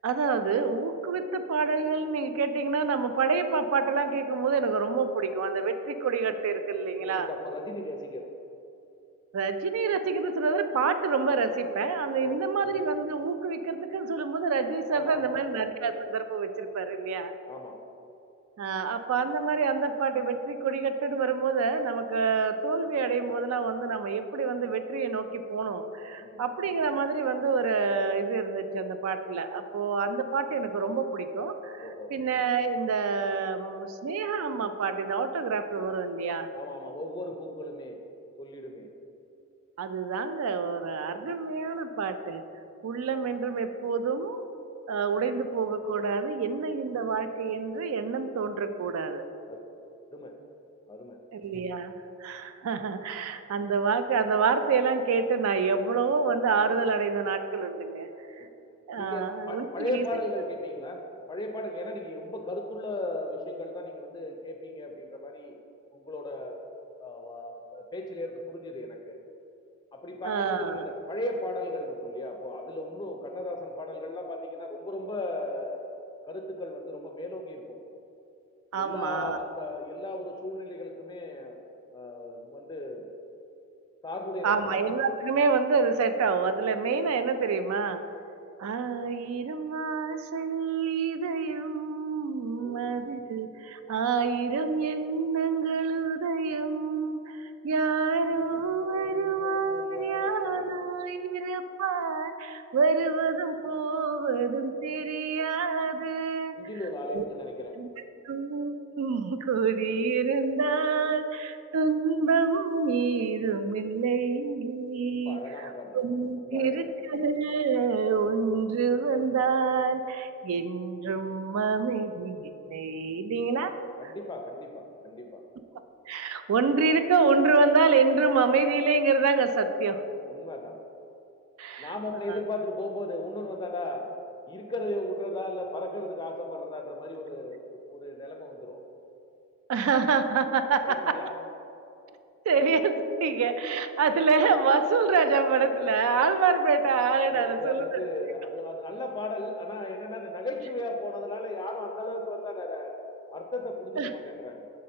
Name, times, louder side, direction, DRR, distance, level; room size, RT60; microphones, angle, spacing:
voice 1, 0.0-7.3 9.3-17.3 18.6-36.5 39.8-42.4 42.8-44.4 44.9-49.3 51.3-58.1 58.4-58.5 58.9-60.1 70.2-70.8 78.7-79.4 84.4-88.0 88.6-106.6 107.1-107.2 107.7-107.9 108.2-115.4 115.9-123.8 126.1-130.0 131.6-131.9 132.3-132.4 139.7-141.1 142.5-142.9 143.2-148.0 154.0-154.1, right 5 dB, 80° right, 10 dB, 0.3 m, -27 dB
voice 2, 7.0-8.3 12.2-12.4 14.9-15.4 17.5-17.8 26.2-26.4 31.8-32.1 36.5-38.0 38.4-38.9 49.5-49.6 50.1-50.3 50.9-51.2 59.0-61.0 61.3-65.5 65.9-66.6 67.0-69.2 69.9-75.9 76.3-77.8 78.7-81.5 81.9-83.0 84.0-84.7 92.6-92.9 98.3-100.6 106.5-107.8 115.1-116.0 116.4-116.8 124.0-125.5 130.3-130.8 131.8-134.1 134.5-138.8 140.8-141.3 147.2-153.0 153.3-154.6, left 1 dB, 20° left, 2 dB, 0.4 m, -36 dB
6.4 x 3.7 x 4.2 m, 2.7 s
head